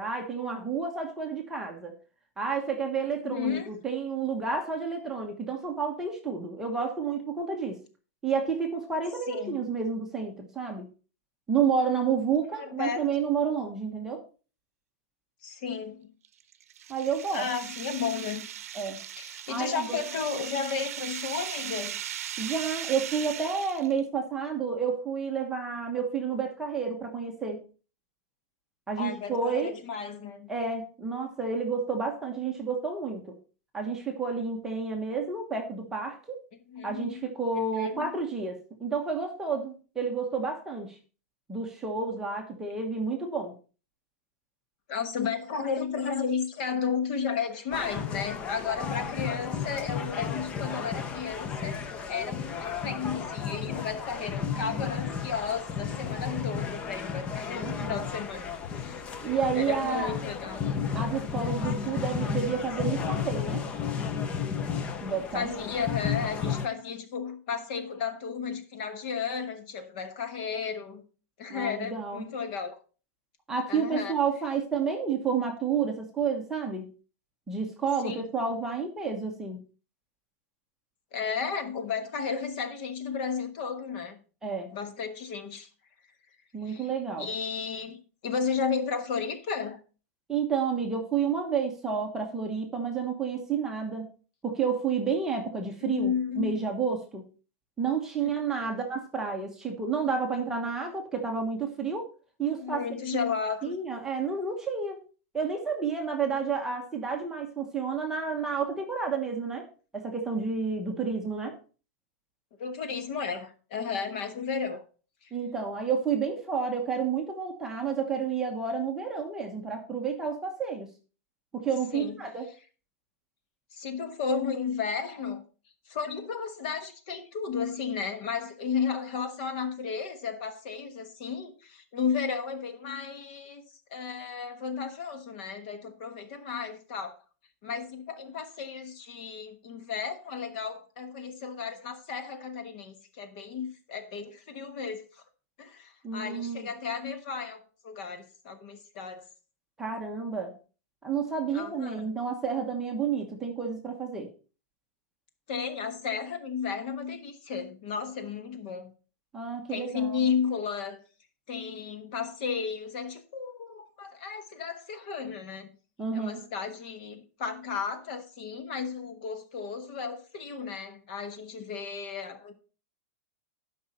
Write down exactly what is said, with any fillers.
Ah, tem uma rua só de coisa de casa. Ah, você quer ver eletrônico, hum. tem um lugar só de eletrônico. Então, São Paulo tem de tudo. Eu gosto muito por conta disso. E aqui fica uns quarenta Sim. minutinhos mesmo do centro, sabe? Não moro na Muvuca, é mas também não moro longe, entendeu? Sim. Aí eu gosto. Ah, sim, é bom, né? É. E tu já, foi pro, já veio pro sul, amiga? Já, eu fui até mês passado, eu fui levar meu filho no Beto Carreiro para conhecer. A gente ah, foi. É demais, né? É, nossa, ele gostou bastante, a gente gostou muito. A gente ficou ali em Penha mesmo, perto do parque. Uhum. A gente ficou uhum. quatro dias. Então foi gostoso. Ele gostou bastante dos shows lá que teve, muito bom. Nossa, o Beto Carreiro pra gente que é adulto já é demais, né? Agora pra criança, eu lembro de quando eu era criança, era muito tempo assim, eu ia no Beto Carreiro, eu ficava ansiosa da semana toda pra ir no Beto Carreiro no final de semana. E aí a, as escolas do sul devem teria fazer muito passeio, né? Fazia, né? A gente fazia tipo passeio da turma de final de ano, a gente ia pro Beto Carreiro. Ah, era legal. Muito legal. Aqui uhum. o pessoal faz também de formatura, essas coisas, sabe? De escola, Sim. o pessoal vai em peso, assim. É, o Beto Carreiro recebe gente do Brasil todo, né? É. Bastante gente. Muito legal. E, e você já veio pra Floripa? Então, amiga, eu fui uma vez só pra Floripa, mas eu não conheci nada. Porque eu fui bem em época de frio, hum. mês de agosto. Não tinha nada nas praias. Tipo, não dava pra entrar na água, porque tava muito frio. E os passeios que tinha, é, não, não tinha. Eu nem sabia, na verdade, a, a cidade mais funciona na, na alta temporada mesmo, né? Essa questão de, do turismo, né? Do turismo, é. Uhum, mais no verão. Então, aí eu fui bem fora. Eu quero muito voltar, mas eu quero ir agora no verão mesmo, para aproveitar os passeios. Porque eu não Sim. fiz nada. Se tu for no inverno, Floripa é uma cidade que tem tudo, assim, né? Mas em relação à natureza, passeios, assim... No verão é bem mais é, vantajoso, né? Daí tu aproveita mais e tal. Mas em, em passeios de inverno é legal é, conhecer lugares na Serra Catarinense, que é bem, é bem frio mesmo. Hum. Aí chega até a nevar em alguns lugares, algumas cidades. Caramba! Eu não sabia uhum. também. Então a Serra também é bonito, tem coisas para fazer. Tem, a Serra no inverno é uma delícia. Nossa, é muito bom. Ah, que tem legal. Vinícola... Tem passeios, é tipo uma é cidade serrana, né? Uhum. É uma cidade pacata, assim, mas o gostoso é o frio, né? A gente vê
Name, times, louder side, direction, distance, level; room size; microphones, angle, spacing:
voice 1, 0.0-2.0 2.4-7.8 8.2-10.9 11.5-14.2 16.9-17.5 18.7-19.0 19.5-20.0 22.4-27.6 28.9-29.7 30.5-33.3 33.7-36.4 36.8-41.0 41.5-43.5 57.5-58.0 59.2-60.2 60.9-63.6 65.0-65.5 71.5-72.3 73.5-76.9 77.5-79.6 84.4-84.7 86.5-87.3 90.3-94.1 94.4-97.2 97.8-102.1 102.4-102.9 103.6-105.0 105.3-109.7 109.9-111.6 115.3-120.9 121.5-122.5 146.0-146.7 149.8-150.5 151.0-154.3 159.3-160.3 166.0-166.4, right 5 dB, 5° right, 1.1 m, -30 dB
voice 2, 3.2-3.7 9.3-9.7 12.6-13.0 15.4-16.1 17.3-18.5 19.2-22.0 29.0-30.5 36.7-37.2 37.7-38.1 44.9-59.0 59.5-60.6 65.3-71.0 71.4-72.8 73.7-74.1 78.0-78.3 81.1-84.2 84.7-85.7 86.6-86.9 87.2-88.0 88.2-89.8 95.8-96.6 98.2-98.3 98.7-98.8 102.6-103.8 112.6-114.8 115.2-115.3 121.9-122.2 123.7-125.4 125.9-133.6 133.9-137.1 137.6-145.2 145.6-149.2 151.5-152.1 155.5-158.9 159.7-161.0 161.5-165.7 166.1-172.5, left 6 dB, 40° left, 1.2 m, -33 dB
sound 1, 16.2-24.0, right 10 dB, 80° right, 0.6 m, -38 dB
sound 2, 47.7-66.7, left 6 dB, 15° left, 0.5 m, -33 dB
12.5 x 5.4 x 4.2 m
supercardioid pair, 175°, 8 cm